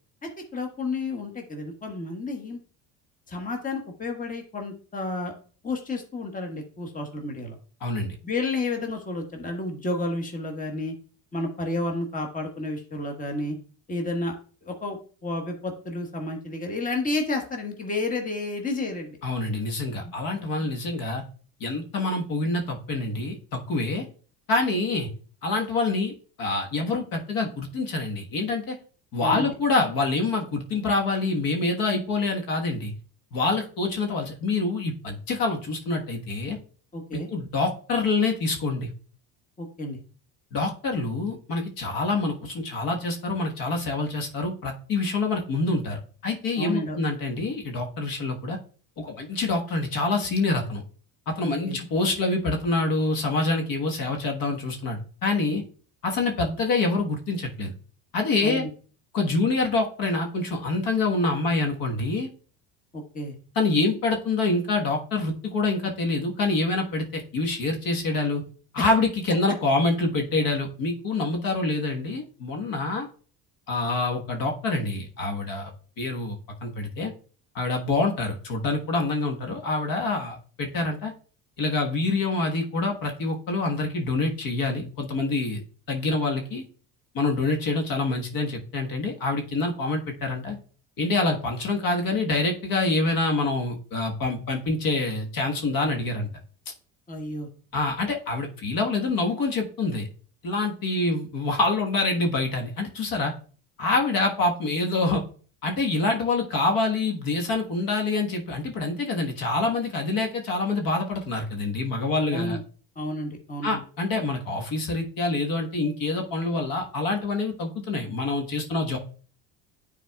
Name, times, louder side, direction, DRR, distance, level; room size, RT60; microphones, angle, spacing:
voice 1, 0.2-2.6 3.3-5.3 5.6-7.5 8.2-10.9 11.3-13.6 13.9-14.3 14.6-19.2 20.0-20.1 29.2-29.5 36.9-37.3 39.6-40.0 46.6-47.0 51.4-51.8 58.4-58.7 62.9-63.3 68.8-68.9 97.1-97.5 112.3-112.6 112.9-113.8, left 2 dB, 20° left, 2 dB, 1.4 m, -31 dB
voice 2, 7.8-8.1 19.2-21.2 21.6-24.0 24.5-25.1 25.4-26.1 26.4-28.8 29.1-32.9 33.3-36.6 37.1-38.9 40.5-48.6 49.0-50.8 51.3-55.6 56.0-57.7 58.1-58.6 59.1-62.3 63.5-68.4 68.7-73.1 73.7-77.1 77.5-81.1 81.6-85.6 85.9-86.6 87.1-90.6 91.0-96.3 97.7-100.0 100.4-103.3 103.8-105.2 105.6-112.6 113.6-119.0, left 3 dB, 55° left, 3 dB, 1.4 m, -26 dB
10.0 x 4.3 x 2.3 m, 0.41 s
supercardioid pair, 95°, 41 cm